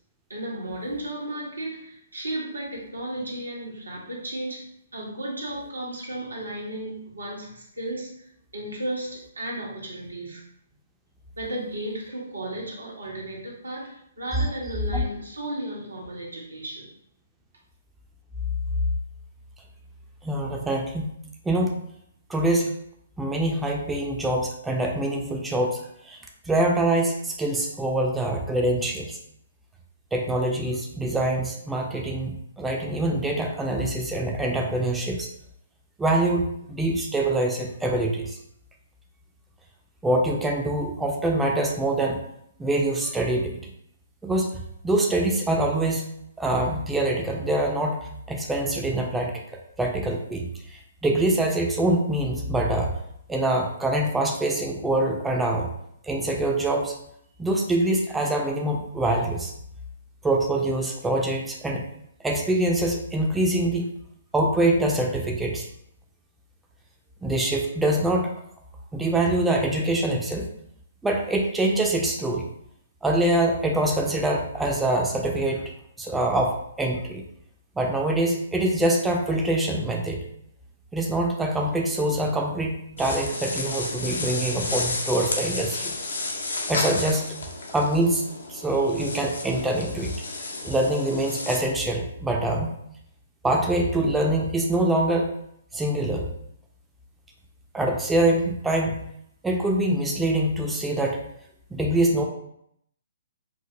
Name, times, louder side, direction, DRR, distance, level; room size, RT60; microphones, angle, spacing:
voice 1, 0.3-4.7 4.9-8.3 8.5-10.4 11.4-16.9, right 1 dB, 90° right, -3 dB, 1.0 m, -34 dB
voice 2, 20.2-21.1 21.5-21.8 22.3-22.7 23.2-26.2 26.5-29.2 30.1-35.3 36.0-38.4 40.0-42.2 42.6-43.6 44.2-46.1 46.4-49.3 49.8-52.9 53.3-55.7 56.0-56.9 57.4-59.5 60.2-61.8 62.2-63.9 64.3-65.7 67.2-68.3 68.9-70.5 71.0-72.5 73.0-75.6 76.0-77.2 77.8-80.2 80.9-85.9 86.7-87.4 87.7-88.2 88.5-90.1 90.6-92.7 93.4-95.3 95.7-96.3 97.7-99.0 99.4-101.2 101.7-102.2, right 1 dB, 5° right, 0 dB, 0.4 m, -24 dB
sound 1, 83.0-91.6, left 2 dB, 75° left, 0.6 m, -32 dB
4.6 x 2.0 x 2.5 m, 0.72 s
figure-of-eight pair, 130°, 0 cm